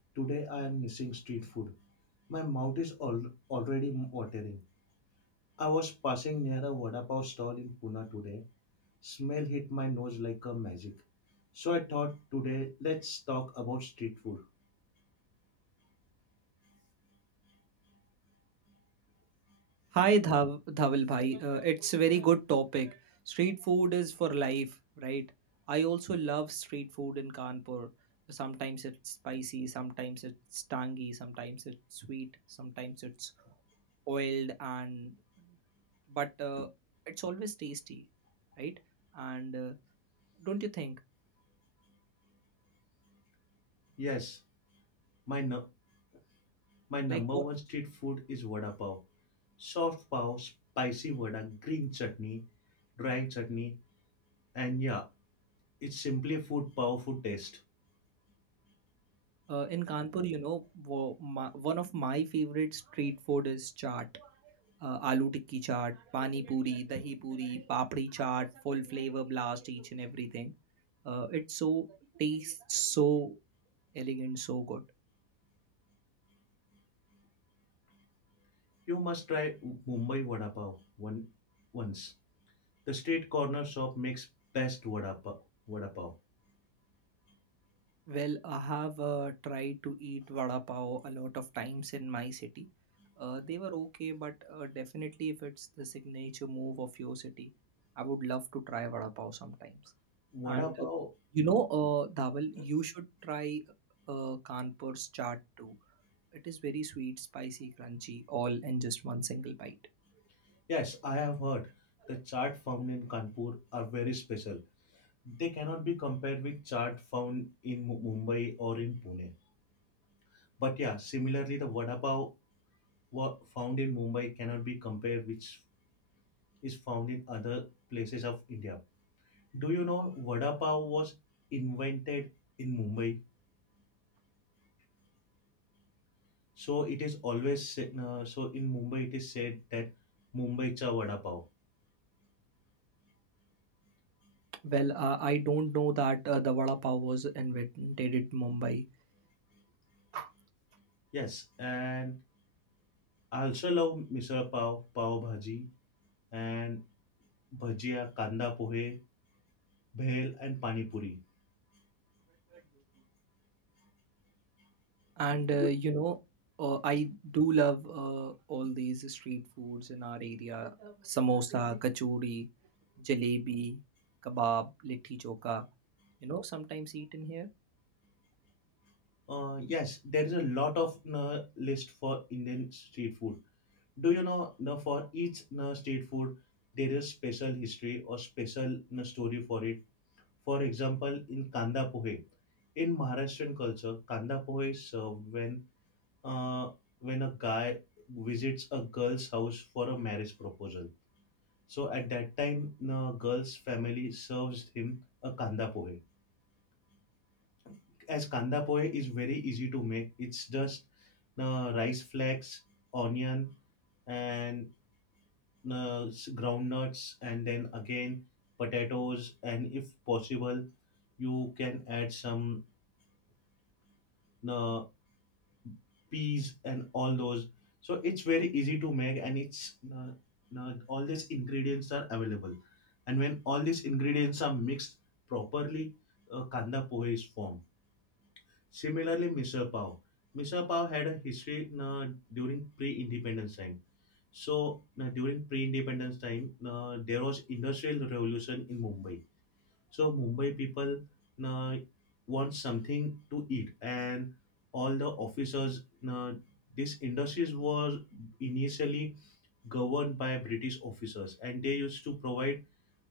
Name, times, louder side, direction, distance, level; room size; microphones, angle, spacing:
voice 1, 0.1-1.7 2.3-4.6 5.6-8.4 9.0-10.9 11.5-14.4 36.6-36.7 44.0-44.4 45.3-45.6 46.9-49.0 49.6-50.5 50.8-52.4 53.0-53.7 54.5-55.0 55.8-57.5 78.9-81.2 81.7-82.1 82.9-84.2 84.5-85.3 85.7-86.1 100.3-101.1 110.7-111.7 112.1-114.6 115.2-119.3 120.6-122.3 123.1-125.6 126.6-127.7 127.9-128.8 129.5-131.1 131.5-132.3 132.6-133.2 136.6-139.9 140.3-141.4 151.1-152.1 153.3-155.7 156.3-156.8 157.6-159.0 159.9-161.2 165.6-165.7 179.3-183.4 184.0-186.3 186.7-189.8 190.5-192.2 192.8-195.6 196.2-196.7 197.0-197.8 198.1-200.9 201.7-206.0 207.7-207.8 208.1-210.8 211.4-212.6 212.9-213.5 214.1-214.6 215.6-218.2 218.6-220.6 221.2-222.6 224.4-224.8 225.6-225.7 226.1-227.5 227.8-230.1 230.5-232.6 233.1-234.9 235.3-235.9 236.3-237.6 238.7-239.9 240.3-243.7 244.3-249.2 249.9-251.0 251.4-251.8 252.3-254.3 254.7-256.4 256.7-259.3 259.6-262.6, left 2 dB, 45° left, 1.5 m, -34 dB
voice 2, 19.9-23.0 23.3-24.7 25.0-25.2 25.7-27.9 28.3-32.3 32.6-33.3 34.1-35.1 36.1-36.7 37.2-38.0 38.6-38.7 39.1-39.8 40.4-40.9 47.1-47.4 59.5-64.3 64.8-70.5 71.0-71.9 72.2-73.3 73.9-74.8 88.1-92.7 93.2-97.5 98.0-99.8 100.5-100.9 101.3-103.6 104.1-105.8 106.4-109.7 144.6-148.8 150.1-150.3 162.5-162.6 165.2-166.2 166.6-172.5 173.0-173.8 174.2-175.6 176.2-177.5, right 5 dB, 70° right, 1.1 m, -33 dB
5.8 x 2.1 x 3.4 m
omnidirectional pair, 1.7 m